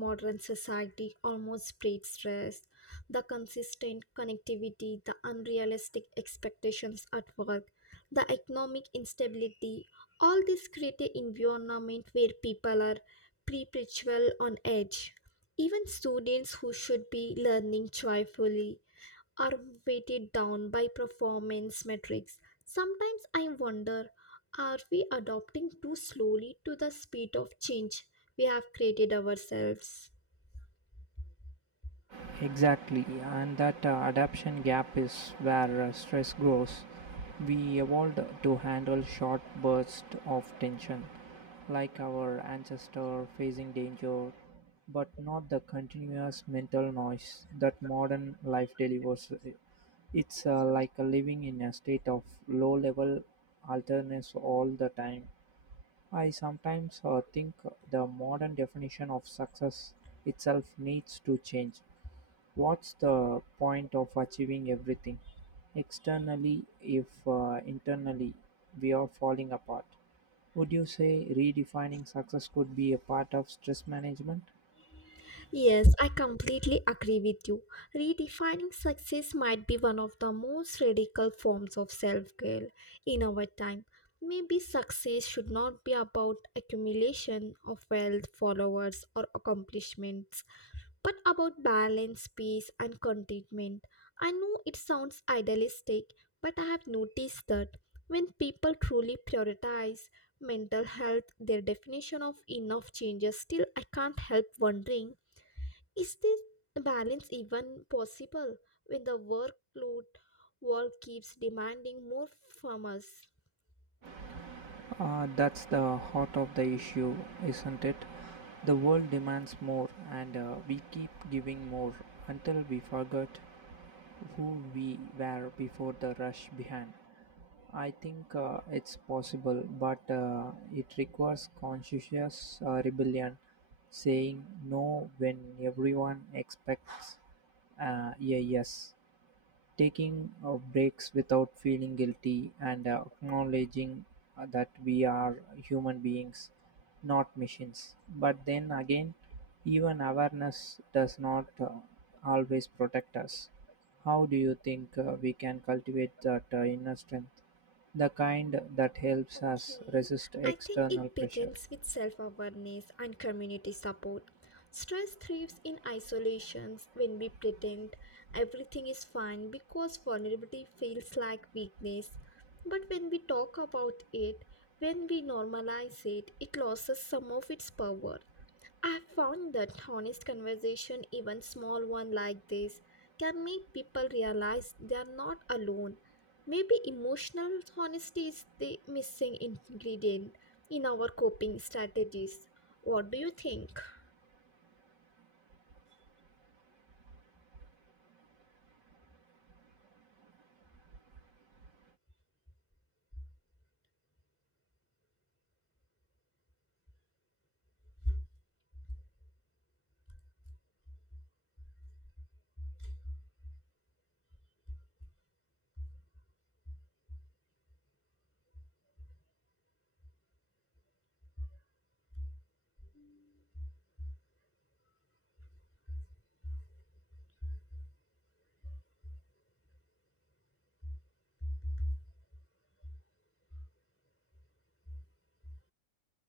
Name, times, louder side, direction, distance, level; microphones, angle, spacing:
voice 1, 0.0-2.6 2.9-7.6 7.9-13.0 13.5-15.1 15.6-22.2 22.7-28.0 28.4-30.1 74.9-83.8 84.2-86.4 86.7-90.7 91.0-93.8 94.2-96.0 96.4-97.7 98.1-100.0 100.4-105.1 106.0-106.5 106.8-108.6 108.9-110.0 110.6-112.3 112.6-113.1 159.7-160.0 160.4-164.2 164.7-167.9 168.3-172.1 172.6-174.4 174.8-178.2 178.8-182.7 183.2-186.0 186.5-190.3 190.7-192.4 192.9-194.0 223.0-223.2, right 1 dB, 5° left, 3.2 m, -33 dB
voice 2, 32.1-44.6 44.9-49.6 50.1-52.2 52.5-53.3 53.6-55.3 56.1-59.9 60.3-61.7 62.6-65.2 65.7-68.3 68.7-69.8 70.5-74.5 114.0-133.4 133.9-137.2 137.8-138.9 139.8-144.0 144.4-146.5 147.0-149.1 149.6-151.9 152.2-153.5 154.0-157.3 157.9-161.5, right 4 dB, 60° right, 2.8 m, -33 dB
omnidirectional pair, 2.1 m